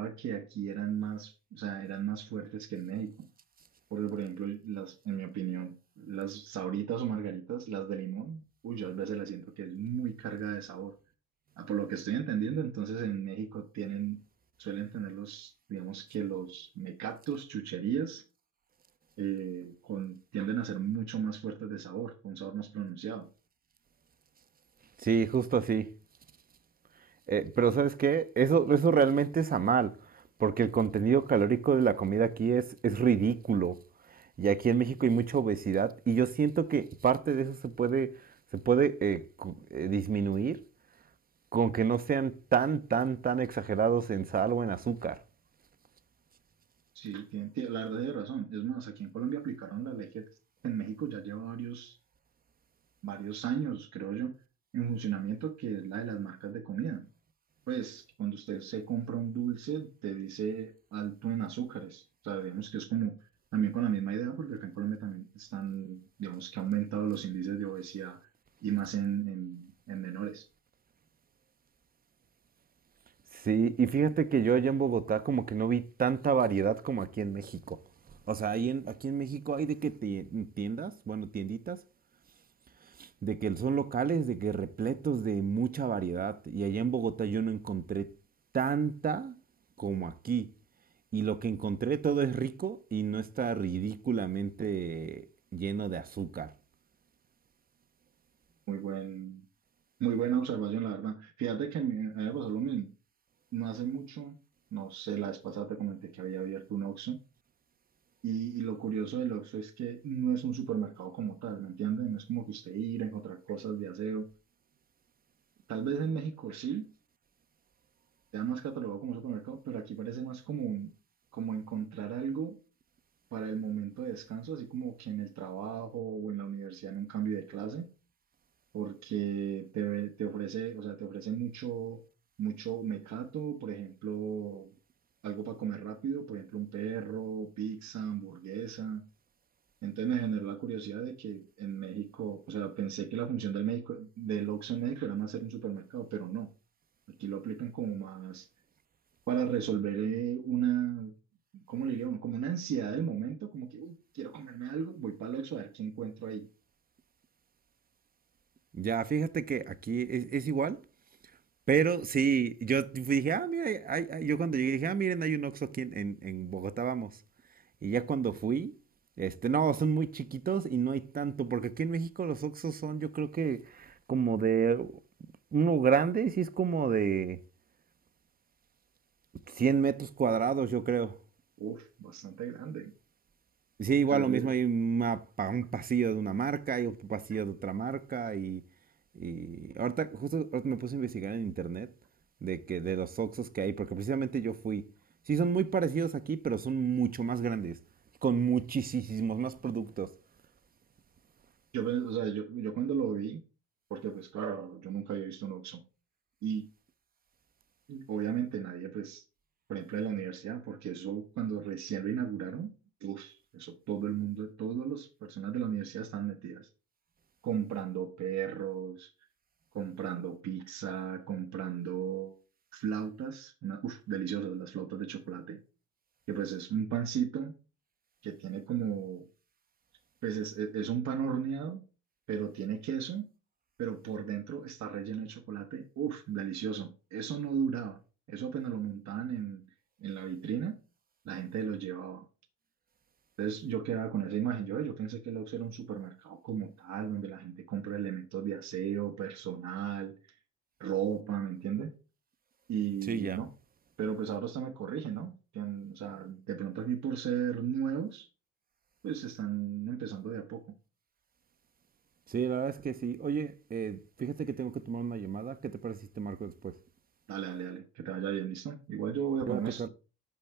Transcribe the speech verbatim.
que aquí eran más, o sea, eran más fuertes que en México. Porque, por ejemplo, las, en mi opinión, las sabritas o margaritas, las de limón, uy, yo a veces las siento que es muy cargada de sabor. Ah, por lo que estoy entendiendo, entonces en México tienen, suelen tener los, digamos que los mecatos, chucherías, eh, con, tienden a ser mucho más fuertes de sabor, con un sabor más pronunciado. Sí, justo así. Eh, pero ¿sabes qué? Eso, eso realmente es a mal, porque el contenido calórico de la comida aquí es, es ridículo. Y aquí en México hay mucha obesidad y yo siento que parte de eso se puede, se puede eh, cu- eh, disminuir con que no sean tan, tan, tan exagerados en sal o en azúcar. Sí, tiene, tiene- la verdad tiene razón. Es más, aquí en Colombia aplicaron la ley que en México ya lleva varios, varios años, creo yo, en funcionamiento, que es la de las marcas de comida. Pues cuando usted se compra un dulce, te dice alto en azúcares. O sea, digamos que es como también con la misma idea, porque acá en Colombia también están, digamos que han aumentado los índices de obesidad y más en, en, en menores. Sí, y fíjate que yo allá en Bogotá como que no vi tanta variedad como aquí en México. O sea, ahí en- aquí en México hay de que tie- tiendas, bueno, tienditas, de que son locales, de que repletos de mucha variedad. Y allá en Bogotá yo no encontré tanta como aquí. Y lo que encontré todo es rico y no está ridículamente lleno de azúcar. Muy buen, muy buena observación, la verdad. Fíjate que me, a mí me pasó lo mismo. No hace mucho, no sé, la vez pasada te comenté que había abierto un Oxxo. Y, y lo curioso del Oxxo es que no es un supermercado como tal, ¿me entiendes? No es como que usted ir a encontrar cosas de aseo. Tal vez en México sí, sea más catalogado como supermercado, pero aquí parece más como, un- como encontrar algo para el momento de descanso, así como que en el trabajo o en la universidad en un cambio de clase, porque te, te ofrece, o sea, te ofrece mucho, mucho mecato, por ejemplo, algo para comer rápido, por ejemplo, un perro, pizza, hamburguesa. Entonces me generó la curiosidad de que en México, o sea, pensé que la función del México, del Oxxo en México era más ser un supermercado, pero no. Aquí lo aplican como más para resolver eh, una, ¿cómo le diría? Como una ansiedad del momento, como que "Uy, quiero comerme algo, voy para el Oxxo a ver qué encuentro ahí". Ya, fíjate que aquí es, es igual, pero sí, yo dije, ah, mira, hay- hay- yo cuando llegué dije, ah, miren, hay un Oxxo aquí en, en- en Bogotá, vamos. Y ya cuando fui, este, no, son muy chiquitos y no hay tanto, porque aquí en México los Oxxos son, yo creo que como de uno grande, sí es como de cien metros cuadrados, yo creo. Uf, bastante grande. Sí, igual Tal lo mismo, vez, hay una pa- un pasillo de una marca y otro pasillo de otra marca y, y ahorita justo ahorita me puse a investigar en internet de que de los Oxxos que hay, porque precisamente yo fui. Sí, son muy parecidos aquí, pero son mucho más grandes, con muchísimos más productos. yo, pe- o sea, yo, yo cuando lo vi, porque pues claro, yo nunca había visto un Oxxo. Y obviamente nadie, pues, por ejemplo, de la universidad, porque eso cuando recién lo inauguraron, uf, eso todo el mundo, todas las personas de la universidad están metidas, comprando perros, comprando pizza, comprando flautas, una, uf, deliciosas las flautas de chocolate, que pues es un pancito que tiene como, pues es, es- es un pan horneado, pero tiene queso, pero por dentro está relleno de chocolate, uf, delicioso. Eso no duraba, eso apenas lo montaban en, en la vitrina, la gente lo llevaba. Entonces yo quedaba con esa imagen. Yo, yo pensé que el Oxxo era un supermercado como tal, donde la gente compra elementos de aseo, personal, ropa, ¿me entiendes? Sí, Y, y ya. no. Pero pues ahora hasta me corrigen, ¿no? Que, o sea, de pronto aquí por ser nuevos, pues están empezando de a poco. Sí, la verdad es que sí. Oye, eh, fíjate que tengo que tomar una llamada. ¿Qué te parece si te marco después? Dale, dale, dale, que te vaya bien, ¿listo? Igual yo voy a ponerme Cuídate, Car- esto.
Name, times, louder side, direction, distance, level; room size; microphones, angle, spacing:
voice 1, 0.0-3.3 3.9-11.0 11.6-14.2 14.6-18.2 19.2-23.3 46.9-50.3 50.6-52.0 53.0-54.3 54.7-57.1 57.7-63.2 63.5-68.3 68.6-70.5 98.7-99.4 100.0-102.9 103.5-104.4 104.7-107.2 108.2-114.3 115.7-116.9 118.3-120.9 121.3-122.6 123.3-127.9 128.7-132.0 132.4-134.7 135.2-139.1 139.8-146.5 147.2-148.5 149.3-151.1 151.7-156.5 181.6-182.9 184.1-184.5 187.3-187.4 201.7-203.4 203.9-205.9 206.4-206.7 207.9-209.2 209.7-212.7 213.0-216.7 217.4-219.1 219.7-222.4 222.7-225.6 226.3-227.6 228.2-229.3 230.2-231.8 232.3-233.3 233.8-238.0 238.3-239.6 240.0-240.8 241.2-242.3 243.4-250.1 250.8-251.9 252.7-253.5 254.0-258.3 259.0-260.8 267.3-269.9, right 9 dB, 65° right, 0.9 m, -35 dB
voice 2, 25.0-25.9 27.3-30.0 30.4-33.8 34.1-38.1 38.7-40.6 41.5-45.2 73.3-77.8 78.3-81.8 83.0-88.1 88.5-89.4 89.8-90.5 91.1-95.2 95.5-96.5 158.7-160.8 161.7-167.1 167.8-168.7 169.2-174.9 175.5-177.4 179.5-181.1 183.8-188.6 189.2-191.9 192.4-194.8 195.3-197.8 198.2-200.1 253.1-253.4 262.3-266.7 269.5-269.9, right 7 dB, 30° right, 0.6 m, -29 dB
5.5 x 5.5 x 4.2 m
cardioid pair, 90°, 30 cm